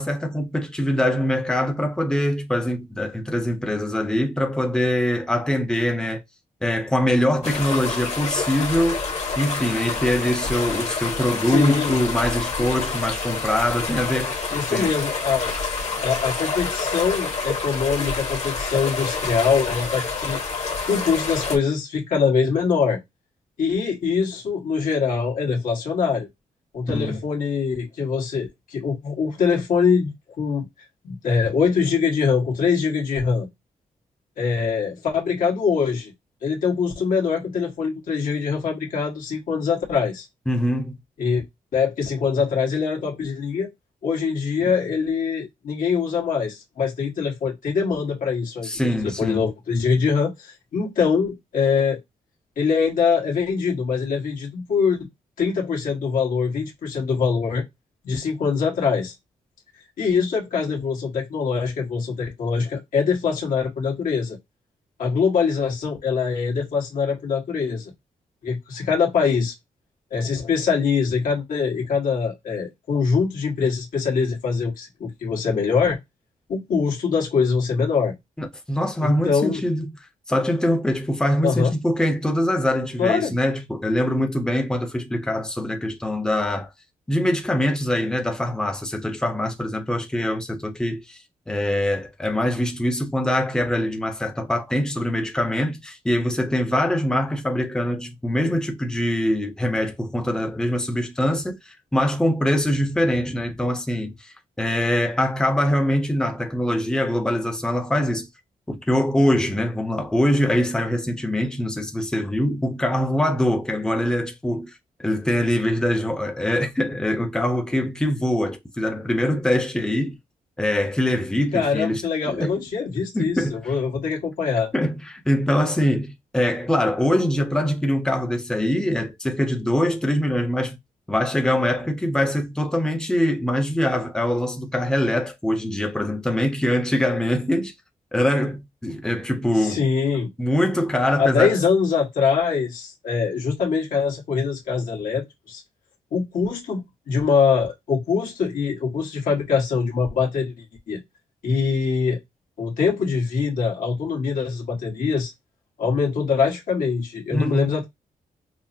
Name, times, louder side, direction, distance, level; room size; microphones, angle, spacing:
voice 1, 0.0-6.2 6.6-9.0 9.4-14.9 26.9-27.2 40.5-41.0 44.6-44.7 48.6-49.4 78.4-79.9 80.3-86.7 87.1-91.2 91.5-108.3 108.7-114.7 115.0-120.2 120.6-122.5 123.1-123.5 124.7-130.8 131.1-137.7 138.1-139.8 140.4-141.5 157.3-157.7, left 1 dB, 5° left, 0.7 m, -23 dB
sound 1, 7.4-21.6, left 4 dB, 50° left, 1.3 m, -28 dB
voice 2, 11.5-12.0 14.5-15.5 16.0-20.4 20.9-23.0 23.6-26.3 26.7-30.7 31.0-33.5 34.4-36.1 36.4-40.3 41.2-41.4 41.7-43.7 44.0-52.0 52.6-55.0 55.4-57.6 58.0-59.1 60.0-64.4 65.0-67.9 68.4-69.5 70.1-76.0 76.5-78.1 79.0-79.6 81.4-81.7 83.0-83.4 121.5-124.7 139.6-140.3 141.2-145.6 146.1-151.0 151.4-152.2 152.6-155.3 155.8-157.9, left 5 dB, 75° left, 1.6 m, -23 dB
5.8 x 2.1 x 2.7 m
wide cardioid pair, 145°, 14 cm